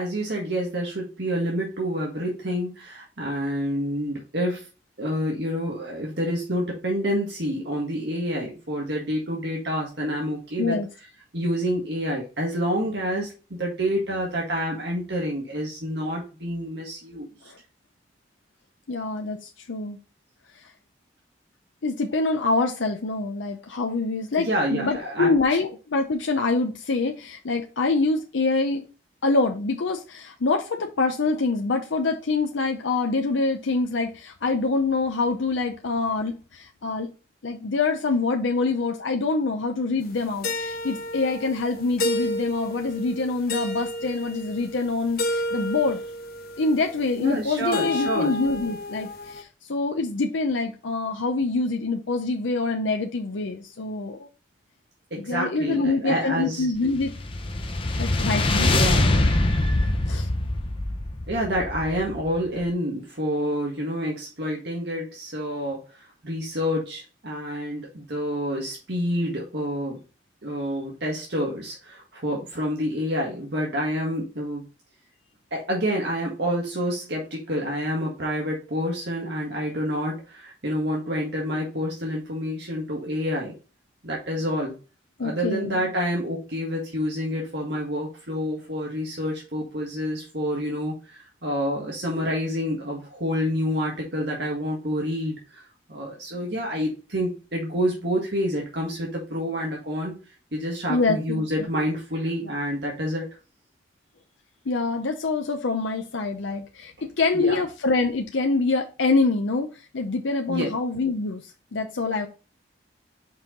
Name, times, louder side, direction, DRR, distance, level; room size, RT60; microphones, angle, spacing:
voice 1, 0.0-4.7 5.0-10.8 11.3-17.3 24.4-25.3 47.2-48.3 55.1-56.6 58.6-59.1 61.3-65.8 66.2-70.0 70.4-74.6 75.5-83.5 84.0-84.7 85.2-95.6 95.9-100.1 100.5-103.2 107.3-107.6 110.5-110.7, equal, 60° right, -2 dB, 1.7 m, -28 dB
voice 2, 18.9-20.0 20.6-20.7 21.8-28.9 29.2-37.1 37.4-46.0 46.6-54.3 55.2-57.1 58.0-58.7 59.0-59.3 60.0-60.3 85.2-85.8 100.9-101.4 104.7-112.3, left 3 dB, 90° left, 4 dB, 0.7 m, -25 dB
sound 1, 40.1-49.4, left 1 dB, 55° left, 1.0 m, -31 dB
sound 2, 56.9-62.4, left 2 dB, 30° left, 0.7 m, -24 dB
5.6 x 4.6 x 3.8 m, 0.33 s
head